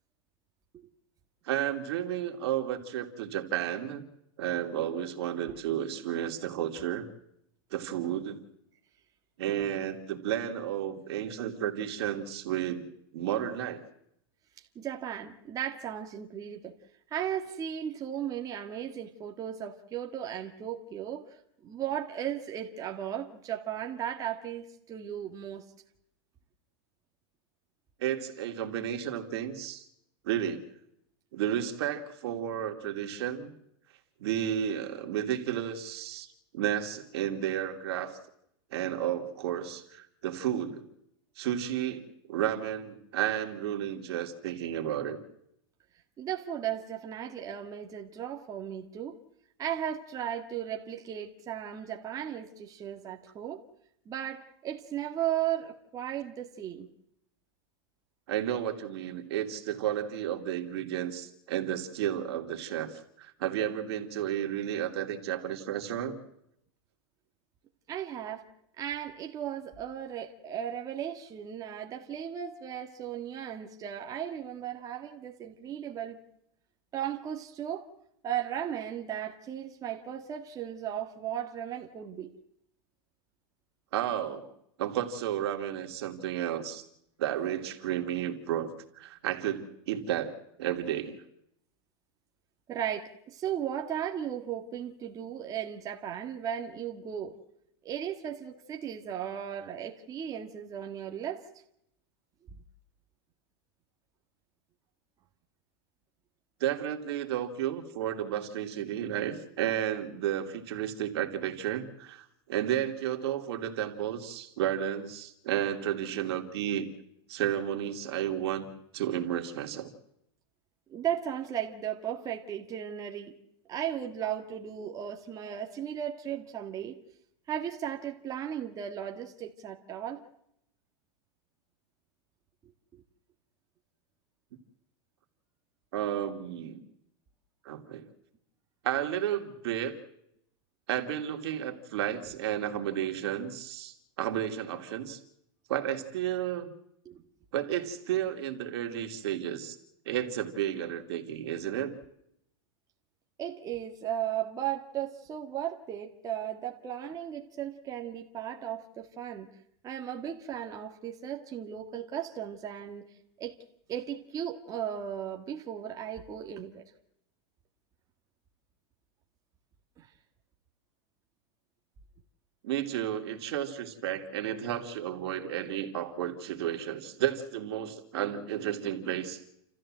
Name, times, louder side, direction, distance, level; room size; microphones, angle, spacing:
voice 1, 1.5-4.0 4.4-7.0 7.7-8.4 9.4-12.9 13.1-13.8 28.0-29.9 30.2-30.6 31.3-33.5 34.2-36.3 36.5-38.2 38.7-40.9 41.4-45.2 58.3-66.2 83.9-84.5 84.8-86.8 87.2-91.2 106.6-116.9 117.3-118.6 118.9-119.9 135.9-136.8 137.6-138.1 138.8-139.9 140.9-145.2 145.7-146.7 147.5-149.8 150.0-151.9 172.6-179.4, right 11 dB, 70° right, 2.9 m, -32 dB
voice 2, 14.8-16.7 17.1-25.6 46.2-49.2 49.6-53.6 54.1-56.9 67.9-68.5 68.8-76.2 76.9-77.9 78.2-82.4 92.7-97.4 97.8-101.4 120.9-123.4 123.7-127.0 127.5-130.2 147.1-147.2 153.4-159.5 159.8-163.1 163.4-163.5 163.9-166.8 170.0-170.1, right 10 dB, 25° right, 1.8 m, -36 dB
30.0 x 14.0 x 7.6 m
supercardioid pair, 145°, 14 cm